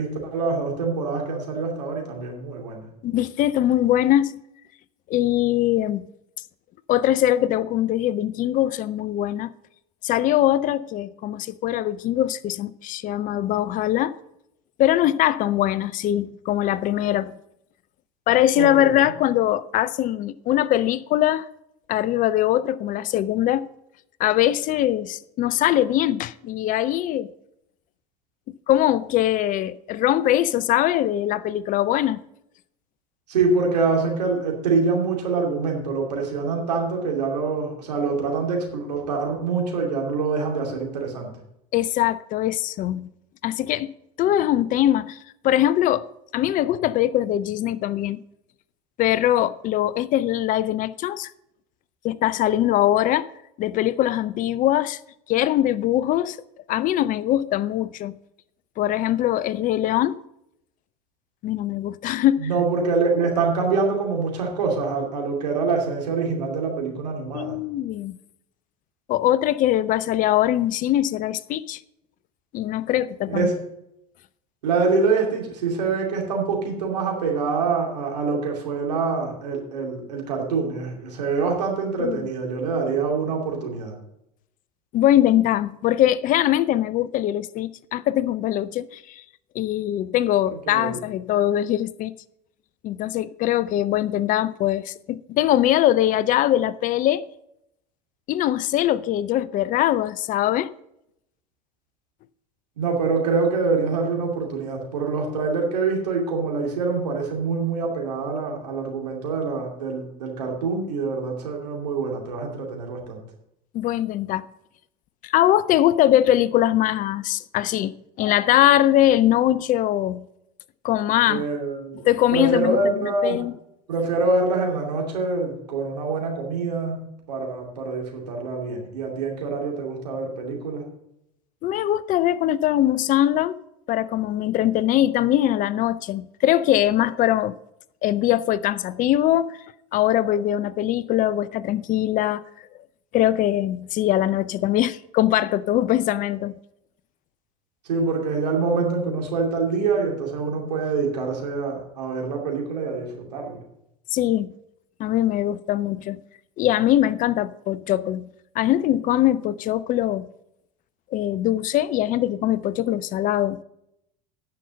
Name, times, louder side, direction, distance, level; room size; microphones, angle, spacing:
voice 1, 0.0-2.9 18.6-19.0 33.3-41.3 62.4-67.6 73.3-73.6 74.6-83.9 90.7-91.0 102.8-113.2 121.2-122.0 122.3-123.4 123.9-127.0 127.3-130.8 147.8-153.6, right 4 dB, 80° right, 2.6 m, -25 dB
voice 2, 3.0-4.4 5.1-6.1 6.9-9.5 10.0-14.2 14.8-17.3 18.3-21.5 21.9-23.7 24.2-27.3 28.7-32.2 41.7-43.1 43.4-43.9 44.2-45.2 45.4-46.0 46.3-48.2 49.0-51.3 52.0-53.3 53.6-55.0 55.3-56.4 56.7-58.2 58.8-60.2 61.4-62.5 67.3-68.2 69.1-71.8 72.5-73.5 82.0-82.2 84.9-89.2 89.5-92.1 92.8-97.2 98.3-100.7 113.7-114.5 115.2-120.3 120.8-121.5 122.1-123.5 131.6-133.6 133.9-137.6 138.0-139.5 139.9-142.4 143.1-146.6 154.1-154.5 155.0-156.2 156.6-158.3 158.6-160.3 161.1-163.6, left 13 dB, 40° left, 0.5 m, -22 dB
9.9 x 5.8 x 7.5 m
hypercardioid pair, 75°, 21 cm